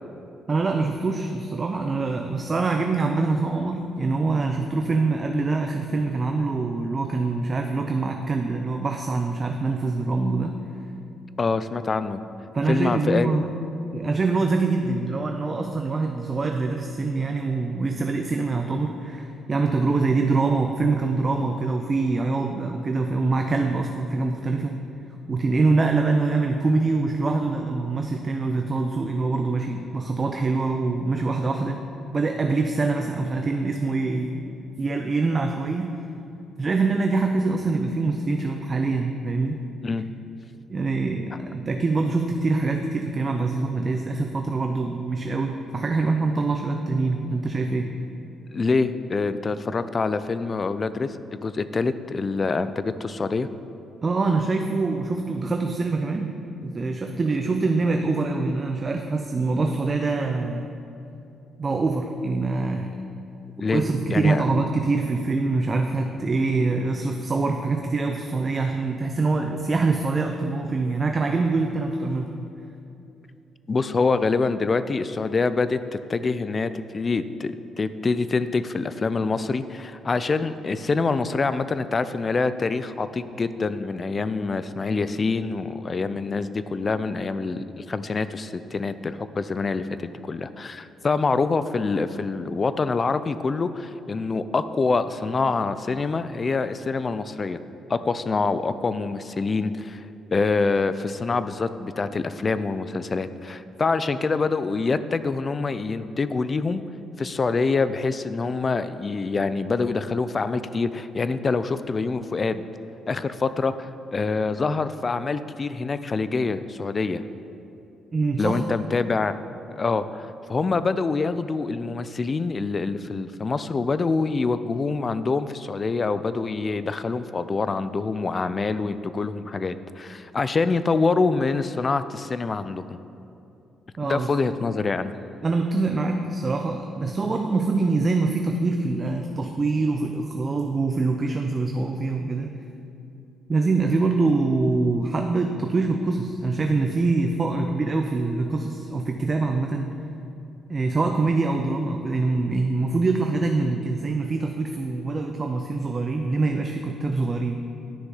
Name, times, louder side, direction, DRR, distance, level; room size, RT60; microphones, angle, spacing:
voice 1, 0.5-10.6 12.5-13.5 13.9-24.8 25.3-31.8 32.1-34.5 34.8-36.0 36.6-39.6 40.7-47.9 54.0-56.4 56.6-60.7 61.6-63.0 63.7-72.3 118.1-118.9 134.0-134.3 135.4-142.5 143.5-149.9 150.7-157.6, right 3 dB, 35° right, 4 dB, 0.6 m, -24 dB
voice 2, 11.4-12.2 12.7-13.4 39.8-40.1 48.5-53.5 63.6-63.8 64.1-64.4 73.7-97.6 97.9-100.0 100.3-106.8 107.2-112.6 113.1-117.2 118.4-119.4 119.7-132.8 134.1-135.1, left 4 dB, 35° left, 13 dB, 0.4 m, -25 dB
10.0 x 6.5 x 5.5 m, 2.8 s
cardioid pair, 90°, 0 cm